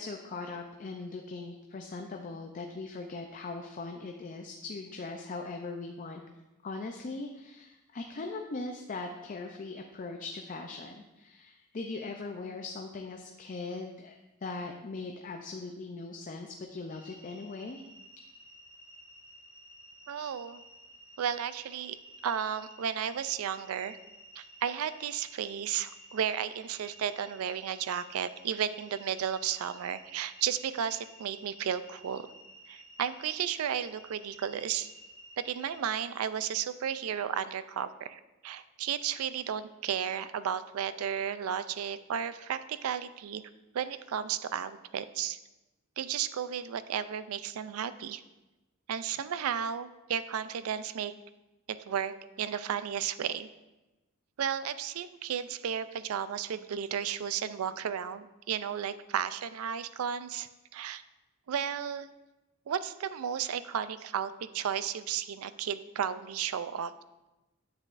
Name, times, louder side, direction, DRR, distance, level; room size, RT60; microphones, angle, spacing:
voice 1, 0.0-6.2 6.6-17.8, left 3 dB, 40° left, 3 dB, 0.5 m, -40 dB
sound 1, 16.9-35.8, right 1 dB, 15° left, 2.2 m, -53 dB
voice 2, 20.1-20.6 21.2-22.0 22.2-24.0 24.4-32.3 32.7-34.9 35.4-43.5 43.7-45.4 46.0-48.2 48.9-51.1 51.7-53.5 54.4-61.0 61.5-62.1 62.7-66.9, right 8 dB, 90° right, 14 dB, 0.4 m, -33 dB
9.5 x 7.5 x 2.5 m, 1.0 s
head